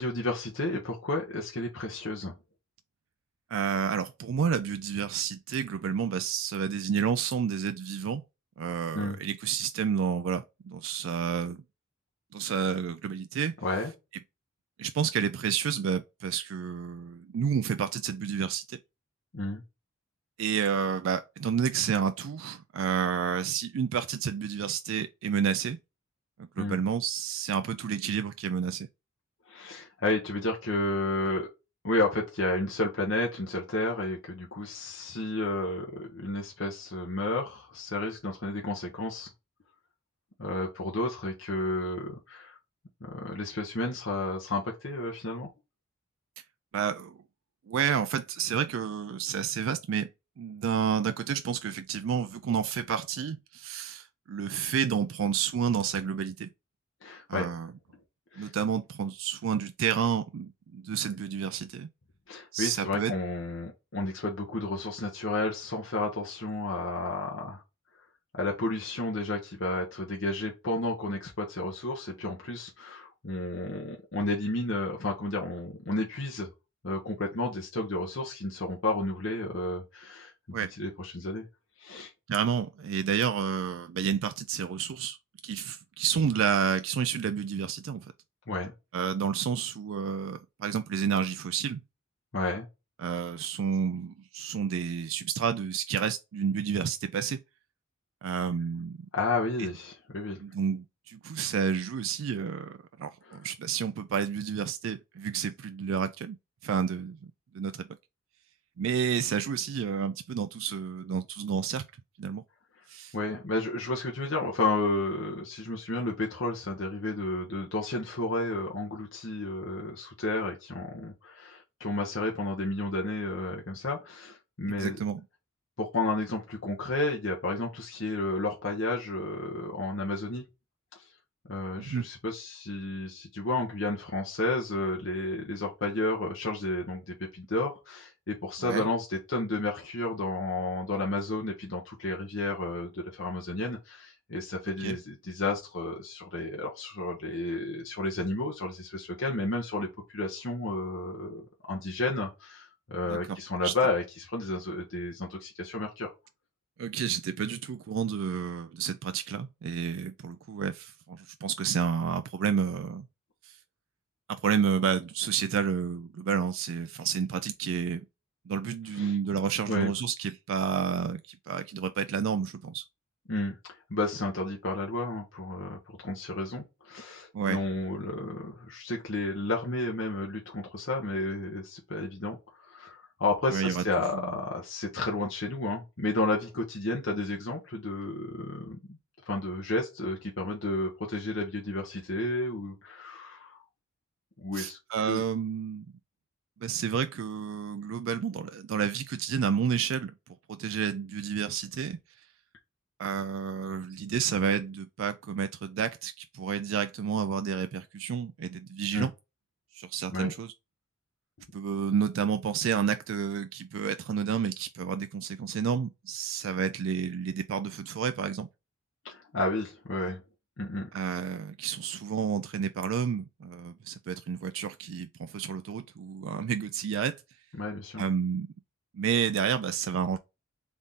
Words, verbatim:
Biodiversité et pourquoi est-ce qu'elle est précieuse? Heu, alors pour moi, la biodiversité globalement, bah, ça va désigner l'ensemble des êtres vivants, heu, Mmh. et l'écosystème dans voilà, dans sa dans sa globalité Ouais. et et je pense qu'elle est précieuse, bah, parce que nous, on fait partie de cette biodiversité Mmh. et heu, bah, étant donné que c'est un tout, heu, si une partie de cette biodiversité est menacée, heu, Mmh. globalement, c'est un peu tout l'équilibre qui est menacé. Ah oui, tu veux dire que oui, en fait, il y a une seule planète, une seule Terre et que du coup, si, heu, une espèce, heu, meurt, ça risque d'entraîner des conséquences, heu, pour d'autres et que, heu, l'espèce humaine sera sera impactée, heu, finalement? Bah, ouais, en fait, c'est vrai que c'est assez vaste, mais d'un d'un côté, je pense qu'effectivement, vu qu'on en fait partie, le fait d'en prendre soin dans sa globalité, Ouais. heu, notamment de prendre soin du terrain de cette biodiversité, Oui, ça c'est vrai peut être qu'on on exploite beaucoup de ressources naturelles sans faire attention à à la pollution déjà qui va être dégagée pendant qu'on exploite ces ressources et puis en plus on on élimine, heu, enfin comment dire? On on épuise, heu, complètement des stocks de ressources qui ne seront pas renouvelés, heu, ouais, d'ici les prochaines années. carrément et d'ailleurs, heu, bah, il y a une partie de ces ressources qui f qui sont de la qui sont issues de la biodiversité, en fait. Ouais, Heu, dans le sens où, heu, par exemple, les énergies fossiles, ouais, heu, sont sont des substrats de ce qui reste d'une biodiversité passée. Hem ah oui, Et oui, oui. donc du coup, ça joue aussi, heu, alors, je sais pas si on peut parler de biodiversité vu que c'est plus de l'heure actuelle, enfin de de notre époque. Mais ça joue aussi, heu, un petit peu dans tout ce dans tout ce grand cercle finalement. Ouais, bah, je je vois ce que tu veux dire. Enfin, heu, si je me souviens, le pétrole, c'est un dérivé de de d'anciennes forêts, heu, englouties, heu, sous terre et qui ont qui ont macéré pendant des millions d'années, heu, comme ça. Mais Exactement. pour prendre un exemple plus concret, il y a par exemple tout ce qui est, heu, l'orpaillage, heu, en Amazonie. Heu, je Mmh. sais pas si si tu vois en Guyane française, heu, les les orpailleurs, heu, cherchent des donc des pépites d'or et pour ça Ouais. balancent des tonnes de mercure dans dans l'Amazone et puis dans toutes les rivières, heu, de la forêt amazonienne et ça fait des OK. des désastres, heu, sur les alors sur les sur les animaux, sur les espèces locales, mais même sur les populations, heu, indigènes, heu, qui D'accord. sont J'étais là-bas et qui se prennent des azo des intoxications au mercure. OK, j'étais pas du tout au courant de de cette pratique-là et pour le coup, ouais, franch je pense que c'est un un problème, heu, un problème, heu, bah, sociétal, heu, global, hein. C'est enfin, c'est une pratique qui est dans le but d'une de la recherche d'une Ouais. ressource qui est pas qui est pas qui devrait pas être la norme, je pense. Mmh. Bah, c'est interdit par la loi, hein, pour, heu, pour trente-six raisons et Ouais. on le je sais que les l'armée même lutte contre ça, mais c'est pas évident. Alors après Ouais, il ça y aura c'est toujours à c'est très loin de chez nous, hein, mais dans la vie quotidienne, tu as des exemples de enfin de gestes, heu, qui permettent de protéger la biodiversité ou ou est-ce que hem, bah, c'est vrai que globalement dans la dans la vie quotidienne à mon échelle, pour protéger la biodiversité, heu, l'idée ça va être de pas commettre d'actes qui pourraient directement avoir des répercussions et d'être mmh, vigilant sur certaines ouais, choses. Je peux notamment penser à un acte, heu, qui peut être anodin, mais qui peut avoir des conséquences énormes. Ça va être les les départs de feux de forêt, par exemple, ah oui, ouais, ouais. Mmh mh. heu, qui sont souvent entraînés par l'homme. Heu, ça peut être une voiture qui prend feu sur l'autoroute ou un mégot de cigarette. Ouais, bien sûr. Hem, mais derrière, bah, ça va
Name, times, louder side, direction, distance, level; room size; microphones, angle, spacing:
voice 1, 0.0-2.3 8.9-9.2 13.6-13.9 19.3-19.6 26.6-26.8 29.5-31.5 31.8-39.3 40.4-42.6 43.0-45.5 57.0-57.5 58.3-58.5 62.3-67.6 68.3-76.5 76.8-81.5 81.8-82.1 88.5-88.7 92.3-92.7 99.1-100.4 103.3-103.4 113.1-125.0 125.8-130.4 130.9-131.0 131.5-149.9 150.1-156.1 168.9-169.1 169.7-169.9 173.3-173.5 173.9-189.0 189.2-193.6 194.4-194.8 195.1-195.2 208.9-209.1 210.1-210.3 219.0-220.2 220.6-220.9 227.6-228.0, left 2 dB, 65° left, 1.0 m, -32 dB
voice 2, 3.5-8.2 8.6-11.6 12.3-13.5 14.8-18.8 20.4-25.8 26.4-28.9 46.7-47.2 47.7-50.1 50.4-56.5 57.3-57.7 58.4-61.9 62.5-63.1 80.5-80.7 82.3-85.2 85.4-88.1 88.9-91.8 93.0-97.4 98.2-99.1 99.6-99.7 100.4-106.4 106.6-107.9 108.8-111.9 112.2-112.4 112.9-113.2 124.7-125.2 131.8-132.1 138.6-138.9 144.8-145.0 153.1-153.4 153.6-153.7 156.8-163.1 163.4-163.6 164.3-168.1 168.5-172.8 177.3-177.6 183.5-183.8 184.1-184.3 194.5-195.9 196.6-200.1 200.5-202.0 203.0-209.1 209.7-210.5 211.5-218.5 220.9-227.2 228.0-228.5 228.9-230.2, right 7 dB, 70° right, 0.3 m, -30 dB
3.6 x 3.6 x 4.0 m
head